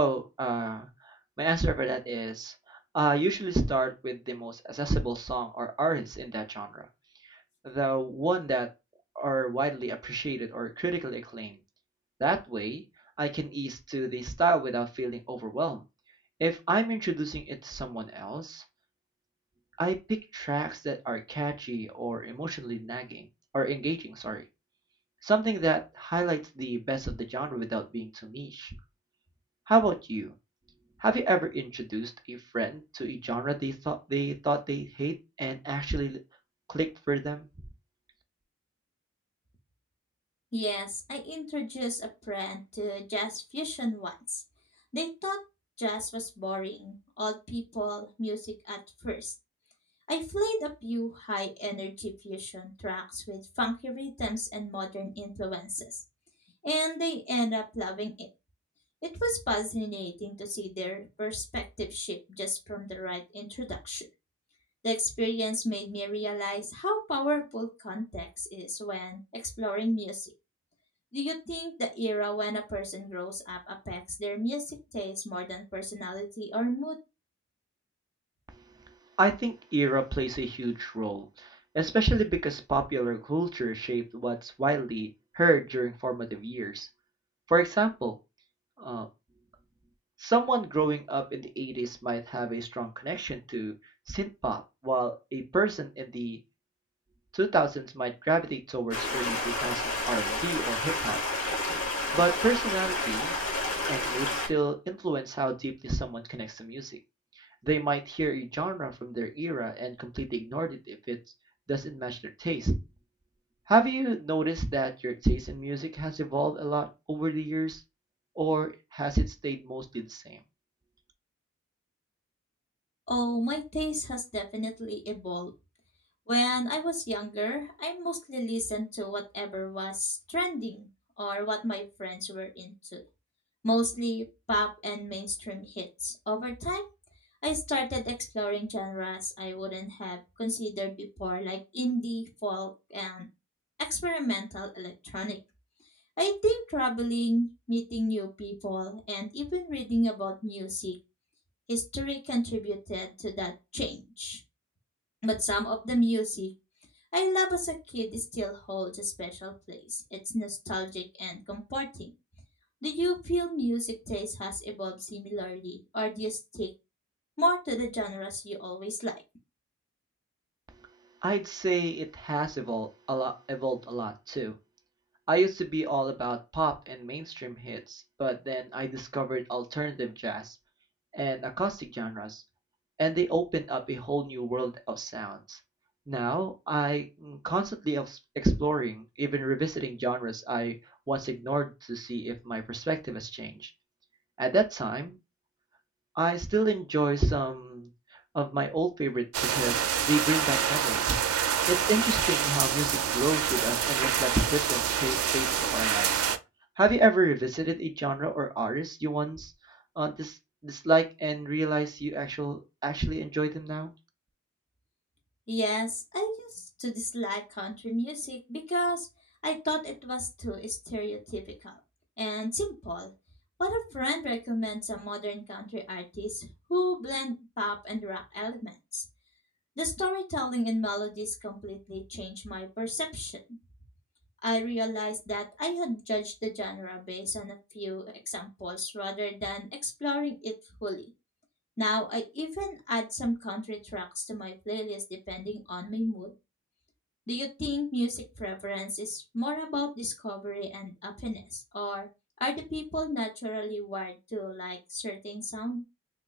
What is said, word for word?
So, uh, my answer for that is I usually start with the most accessible song or artist in that genre, the one that are widely appreciated or critically acclaimed. That way, I can ease to the style without feeling overwhelmed. If I'm introducing it to someone else, I pick tracks that are catchy or emotionally nagging or engaging, sorry. Something that highlights the best of the genre without being too niche. How about you? Have you ever introduced a friend to a genre they thought they thought they hate and actually clicked for them? Yes, I introduced a friend to jazz fusion once. They thought jazz was boring, old people music at first. I played a few high energy fusion tracks with funky rhythms and modern influences, and they end up loving it. It was fascinating to see their perspective shift just from the right introduction. The experience made me realize how powerful context is when exploring music. Do you think the era when a person grows up affects their music taste more than personality or mood? I think era plays a huge role, especially because popular culture shaped what's widely heard during formative years. For example, uh, someone growing up in the eighties might have a strong connection to synthpop, while a person in the two thousands might gravitate towards early two thousands R and B or hip hop. But personality and mood still influence how deeply someone connects to music. They might hear a genre from their era and completely ignore it if it doesn't match their taste. Have you noticed that your taste in music has evolved a lot over the years, or has it stayed mostly the same? Oh, my taste has definitely evolved. When I was younger, I mostly listened to whatever was trending or what my friends were into, mostly pop and mainstream hits. Over time, I started exploring genres I wouldn't have considered before, like indie, folk, and experimental electronic. I think traveling, meeting new people, and even reading about music history contributed to that change. But some of the music I love as a kid still holds a special place. It's nostalgic and comforting. Do you feel music taste has evolved similarly, or do you stick more to the genres you always like? I'd say it has evolved a lot, evolved a lot too. I used to be all about pop and mainstream hits, but then I discovered alternative jazz and acoustic genres, and they opened up a whole new world of sounds. Now, I'm constantly ex- exploring, even revisiting genres I once ignored to see if my perspective has changed. At that time, I still enjoy some of my old favorites because they bring back memories. It's interesting how music grows with us and reflects different fa- phases of our lives. Have you ever revisited a genre or artist you once uh, dis- disliked and realized you actual actually enjoy them now? Yes, I used to dislike country music because I thought it was too stereotypical and simple. But a friend recommends a modern country artist who blend pop and rock elements. The storytelling and melodies completely changed my perception. I realized that I had judged the genre based on a few examples rather than exploring it fully. Now I even add some country tracks to my playlist depending on my mood. Do you think music preference is more about discovery and happiness, or are the people naturally wired to like certain sound?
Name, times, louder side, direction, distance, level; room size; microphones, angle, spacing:
voice 1, 0.0-6.9 7.3-7.4 7.6-8.7 9.2-11.6 12.2-12.8 13.2-15.8 16.4-18.6 19.8-23.3 23.5-24.4 25.2-28.7 29.7-30.3 31.0-36.2 36.7-37.5 79.2-85.1 85.3-86.9 87.5-88.1 88.8-89.1 90.2-93.7 94.1-96.4 97.3-101.2 102.1-103.4 103.9-107.0 107.4-111.2 111.7-112.7 113.7-117.8 118.4-120.4 171.2-174.5 175.3-180.6 181.1-182.4 183.0-185.6 186.1-190.8 191.1-193.7 194.4-195.2 196.2-197.9 198.3-199.3 199.5-201.2 201.7-206.2 206.8-210.4 210.6-213.9, right 3 dB, 20° right, 0.3 m, -30 dB
voice 2, 40.5-44.4 44.9-45.4 45.8-49.3 50.1-55.9 56.6-58.3 59.2-64.1 64.8-70.3 71.1-77.0 123.1-125.5 126.3-130.9 131.2-133.0 133.6-136.9 137.4-143.3 143.8-145.4 146.2-151.0 151.7-154.4 155.2-156.5 157.1-162.1 162.8-166.7 167.4-169.2 215.5-219.1 219.4-221.8 222.2-223.1 223.6-229.0 229.8-233.4 234.4-240.5 240.8-241.0 241.8-246.3 247.3-252.1 252.4-255.8, equal, 30° left, 0.6 m, -32 dB
Stream, 98.9-104.5, left 2 dB, 85° left, 1.0 m, -30 dB
sound 1, 199.3-206.4, right 9 dB, 90° right, 0.4 m, -27 dB
3.5 x 3.0 x 2.3 m
head